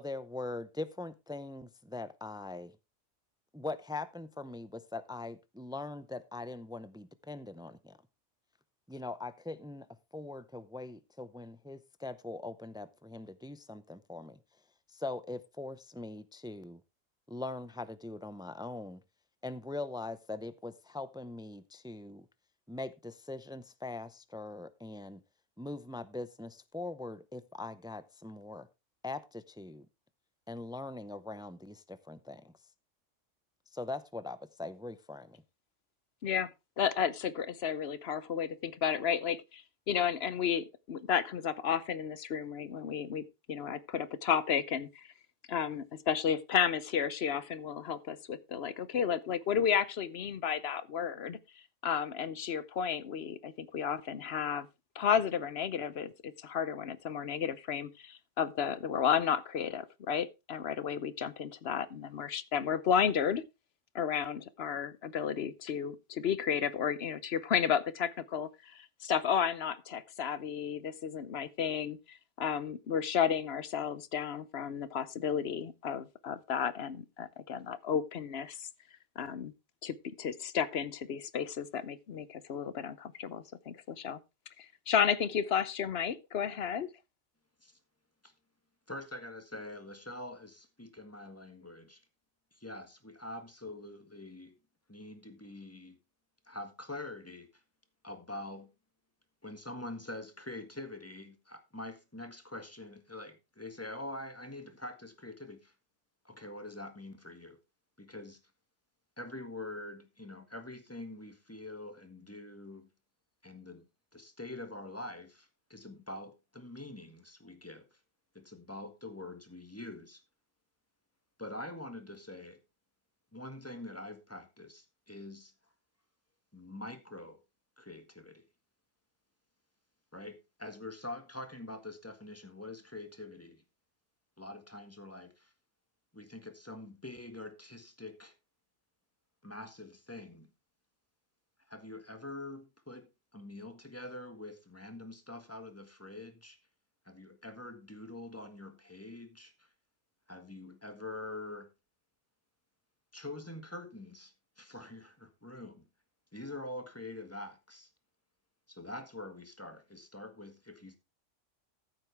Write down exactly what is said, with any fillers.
There were different things that I, what happened for me was that I learned that I didn't want to be dependent on him. You know, I couldn't afford to wait till when his schedule opened up for him to do something for me. So it forced me to learn how to do it on my own and realize that it was helping me to make decisions faster and move my business forward if I got some more aptitude and learning around these different things. So that's what I would say, reframing. Yeah, that, that's a, gr- it's a really powerful way to think about it, right? Like, you know, and, and we, that comes up often in this room, right? When we, we, you know, I put up a topic and, um, especially if Pam is here, she often will help us with the like, okay, let, like, what do we actually mean by that word? Um, and to your point, we, I think we often have positive or negative. It's, it's harder when it's a more negative frame of the, the word, well, I'm not creative, right? And right away we jump into that, and then we're, then we're blinded around our ability to to be creative, or, you know, to your point about the technical stuff, oh, I'm not tech savvy, this isn't my thing. Um, we're shutting ourselves down from the possibility of of that, and uh, again, that openness um, to be, to step into these spaces that make make us a little bit uncomfortable. So thanks, Lachelle. Sean, I think you flashed your mic. Go ahead. First, I gotta say, Lachelle is speaking my language. Yes, we absolutely need to be have clarity about when someone says creativity. My next question, like they say, oh, I, I need to practice creativity. Okay, what does that mean for you? Because every word, you know, everything we feel and do and the, the state of our life is about the meanings we give. It's about the words we use. But I wanted to say one thing that I've practiced is micro creativity, right? As we're so- talking about this definition, what is creativity? A lot of times we're like, we think it's some big artistic, massive thing. Have you ever put a meal together with random stuff out of the fridge? Have you ever doodled on your page? Have you ever chosen curtains for your room? These are all creative acts. So that's where we start, is start with, if you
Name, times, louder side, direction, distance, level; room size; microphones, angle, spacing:
voice 1, 0.0-2.7 3.5-8.0 8.9-9.9 10.1-14.4 14.9-16.8 17.3-19.0 19.4-22.3 22.7-25.2 25.6-28.7 29.0-29.9 30.5-32.5 33.7-35.4, left 2 dB, 5° right, 0.3 m, -42 dB
voice 2, 36.8-45.1 45.5-51.4 51.8-54.7 55.0-63.4 63.9-78.7 79.2-79.5 79.8-84.2 84.6-86.9, left 8 dB, 60° left, 1.0 m, -32 dB
voice 3, 88.9-92.0 92.5-94.5 94.9-96.0 96.5-97.5 98.0-98.7 99.4-105.7 106.3-107.6 108.0-108.4 109.2-112.9 113.4-113.9 114.1-117.9 118.4-120.2 121.4-122.6 123.3-125.5 126.5-127.4 127.8-128.4 130.1-133.6 134.4-135.5 136.1-138.3 139.4-140.5 141.7-143.1 143.3-146.6 147.1-149.7 150.3-151.7 153.1-155.9 156.3-157.9 158.7-161.0, left 2 dB, 10° left, 1.6 m, -45 dB
14.0 x 7.9 x 3.4 m
omnidirectional pair, 1.2 m